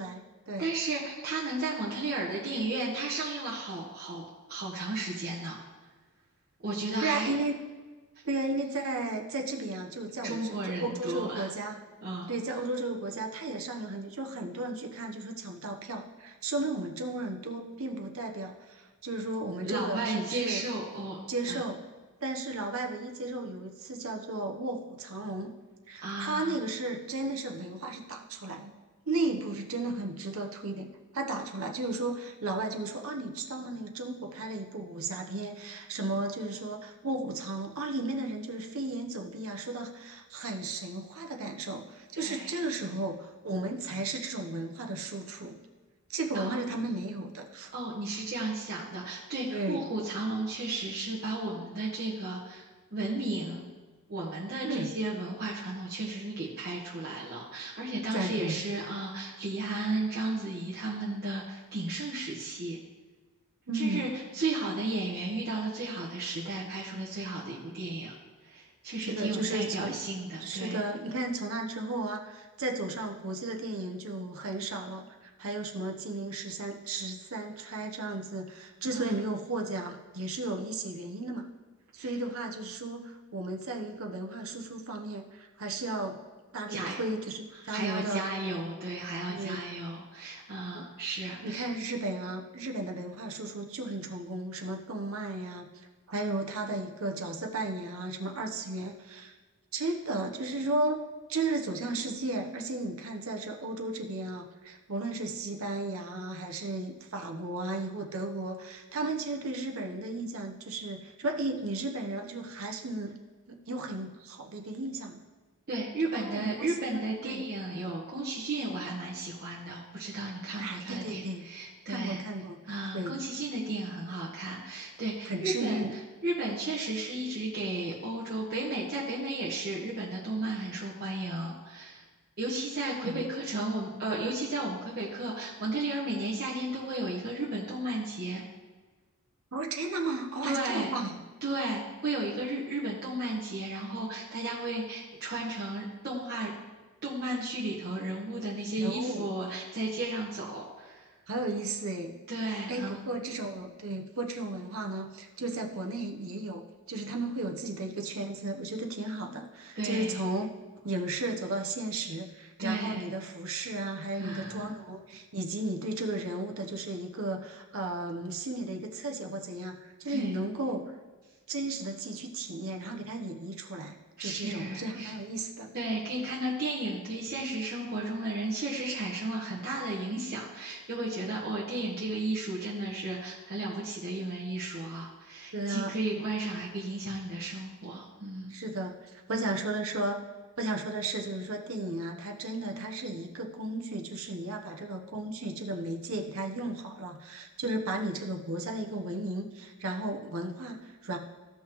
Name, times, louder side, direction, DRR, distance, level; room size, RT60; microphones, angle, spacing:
voice 1, 0.0-0.7 7.0-7.6 8.2-11.8 12.3-20.6 21.3-21.8 22.2-25.5 25.9-28.7 29.1-30.9 31.1-45.6 46.1-47.7 49.5-49.8 54.6-54.9 58.1-58.6 63.7-64.1 69.0-69.9 70.4-81.5 81.9-86.2 86.5-88.2 89.3-89.6 90.7-90.9 91.4-95.7 96.1-99.3 99.7-101.0 101.3-113.1 113.5-115.2 116.1-117.4 120.6-121.4 121.9-122.6 122.9-123.2 125.3-125.9 133.0-133.2 139.5-141.2 148.8-149.2 151.3-152.1 152.7-160.5 160.8-170.9 171.5-173.9 174.2-175.7 185.5-185.9 188.5-190.2 190.6-201.2, right 2 dB, 70° right, 3 dB, 0.9 m, -34 dB
voice 2, 0.6-5.6 6.6-7.3 10.2-11.5 12.0-12.3 19.6-21.6 26.0-26.5 42.1-42.6 46.3-46.6 47.7-52.7 52.9-53.7 54.1-62.8 63.7-68.1 68.4-70.8 78.9-79.1 82.0-82.1 86.7-87.0 87.6-91.7 115.7-122.2 122.7-125.8 126.2-132.0 132.4-138.4 140.4-140.9 141.4-146.5 147.0-151.1 152.3-153.0 159.7-160.2 162.6-163.0 164.2-164.7 170.1-170.3 174.2-175.1 175.7-188.6 189.3-189.5, right 2 dB, 45° right, -6 dB, 1.3 m, -34 dB
15.0 x 5.6 x 3.1 m, 1.3 s
head